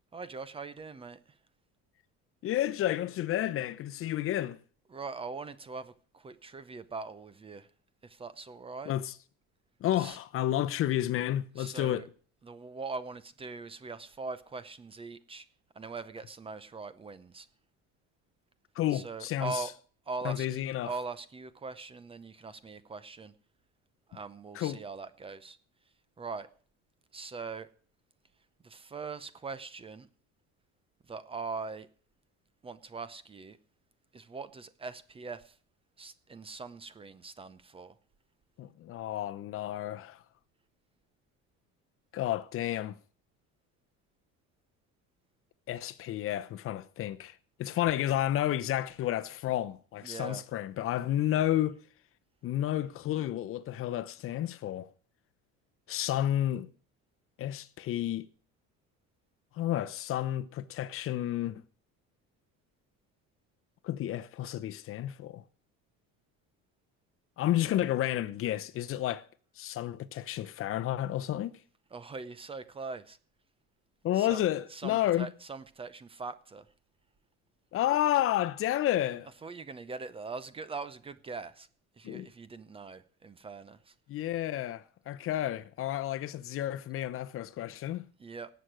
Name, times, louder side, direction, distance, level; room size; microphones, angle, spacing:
voice 1, 0.1-1.2 4.9-7.7 8.0-9.0 9.9-10.2 11.5-12.1 12.4-15.5 15.7-17.5 18.9-19.7 20.1-23.3 24.1-25.6 26.2-26.5 27.1-27.7 28.6-30.1 31.1-31.9 32.6-33.6 34.1-35.6 36.0-37.9 50.0-50.4 71.9-73.2 74.1-74.4 74.7-76.7 79.2-81.7 82.0-83.9 88.2-88.5, right 4 dB, 20° right, 0.7 m, -41 dB
voice 2, 2.4-4.6 8.9-9.1 9.8-12.1 18.8-19.7 20.2-20.9 24.5-24.8 38.6-40.2 42.1-43.0 45.7-51.8 52.4-54.9 55.9-56.7 57.4-58.3 59.5-61.6 63.8-65.4 67.4-69.3 69.6-71.5 74.0-75.3 77.7-79.3 82.0-82.3 84.1-88.1, left 13 dB, 45° left, 0.8 m, -31 dB
18.0 x 8.1 x 6.2 m
cardioid pair, 165°, 31 cm